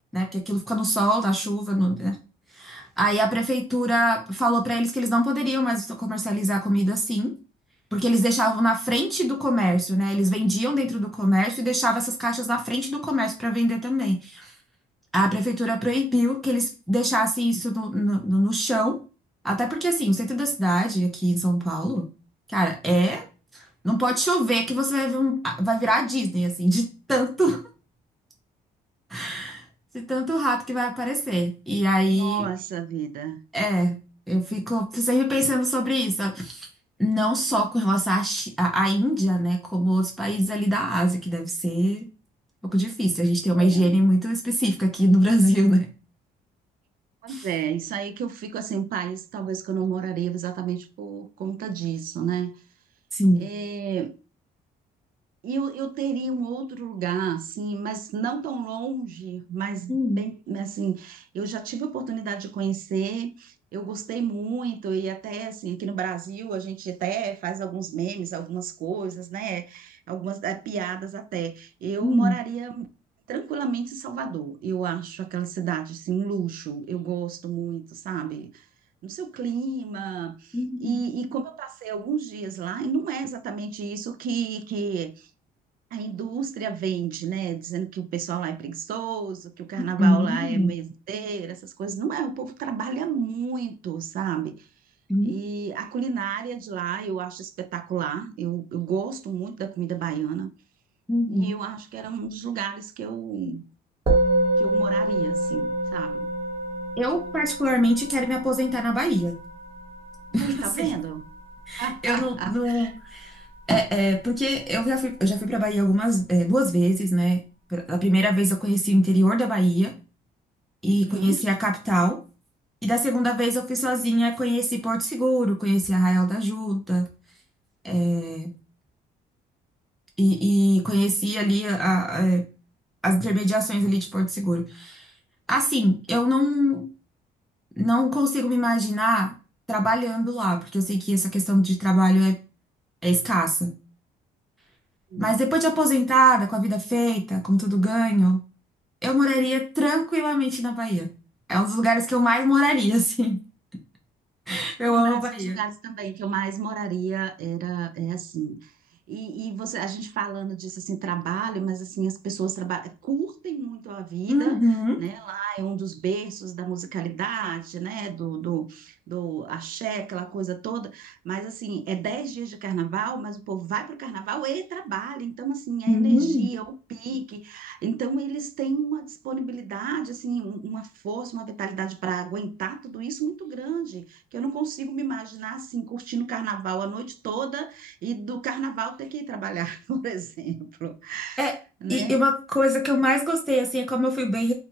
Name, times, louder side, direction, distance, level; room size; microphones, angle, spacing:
voice 1, 0.1-2.2 2.6-7.3 7.9-14.5 15.1-19.0 19.4-22.1 22.5-23.2 23.5-27.6 29.1-29.6 29.9-32.5 33.5-34.0 34.3-36.7 37.0-42.1 42.6-45.9 47.3-47.5 53.1-53.4 59.9-60.2 72.0-72.4 80.5-81.0 89.8-90.8 95.1-95.3 101.1-101.5 107.0-109.4 110.3-110.9 111.7-113.4 113.7-117.4 117.7-119.9 120.8-122.2 122.8-127.1 127.8-128.6 130.2-132.5 133.0-135.1 135.5-136.9 137.8-139.3 139.7-142.4 143.0-143.8 145.2-148.4 149.0-151.1 151.5-153.4 154.5-155.6 164.3-165.0 175.9-176.5 191.4-191.5 191.9-194.5, equal, ahead, 0.5 m, -23 dB
voice 2, 32.0-33.4 43.5-43.9 47.2-52.6 53.3-54.1 55.4-72.8 73.3-78.6 79.0-85.3 85.9-94.7 95.2-100.5 101.3-103.6 104.6-106.3 110.3-111.2 111.8-112.9 121.0-121.4 145.1-145.4 154.9-158.7 159.1-164.6 165.0-191.5 191.8-192.2, right 7 dB, 55° right, 0.4 m, -31 dB
Musical instrument, 104.1-113.6, right 1 dB, 35° right, 1.2 m, -27 dB
2.5 x 2.3 x 2.8 m
cardioid pair, 110°, 17 cm